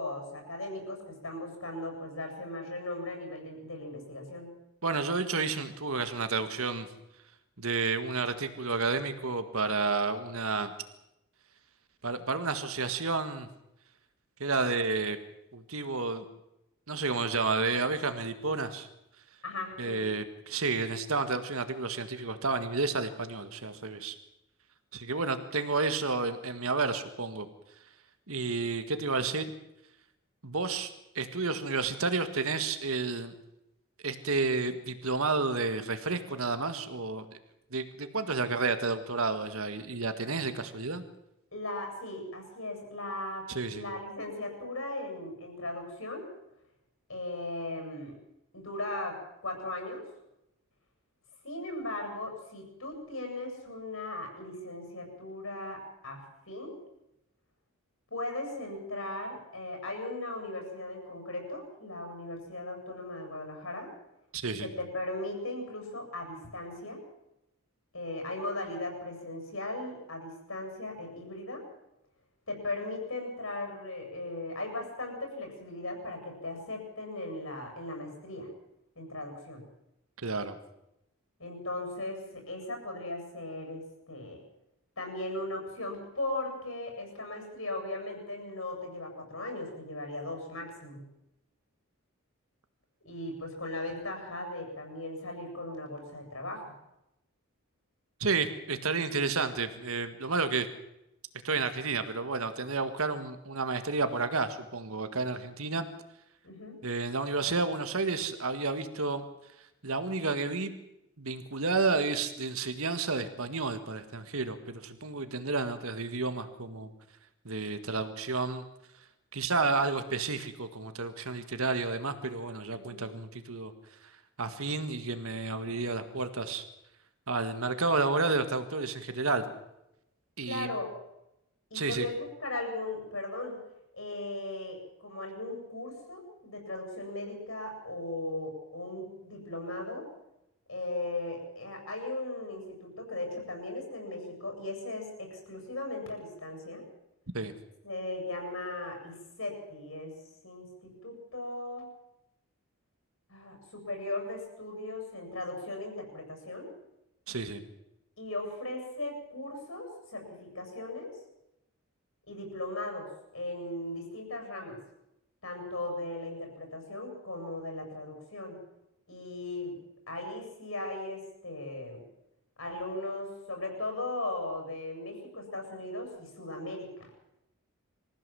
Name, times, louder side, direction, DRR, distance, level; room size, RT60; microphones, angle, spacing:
voice 1, 0.0-4.5 19.4-20.0 41.5-43.5 43.7-46.3 47.1-48.1 48.5-50.0 51.4-56.8 58.1-63.9 64.6-67.0 67.9-71.6 72.5-78.5 79.0-79.6 81.4-84.4 85.0-91.0 93.0-96.7 106.4-106.8 122.7-123.0 130.5-130.9 131.7-133.6 133.9-140.0 140.7-146.8 147.8-150.1 150.4-151.8 153.3-156.7 158.2-161.1 162.3-164.8 165.4-168.6 169.1-169.8 170.1-172.0 172.6-177.1, left 2 dB, 70° left, 3 dB, 7.8 m, -37 dB
voice 2, 4.8-6.9 7.6-10.7 12.0-13.5 14.4-15.2 15.5-16.2 16.9-18.9 19.8-24.2 24.9-27.5 28.3-29.5 30.4-33.3 34.0-37.3 37.7-41.0 43.5-43.8 64.3-64.7 80.2-80.6 98.2-100.7 101.4-105.9 106.8-109.2 109.8-110.7 111.2-116.9 117.5-118.6 119.3-123.7 124.4-126.6 127.3-129.5 130.4-130.7 131.7-132.1 147.3-147.5 157.3-157.6, right 3 dB, 80° right, 10 dB, 1.8 m, -31 dB
25.0 x 15.5 x 7.7 m, 0.84 s
head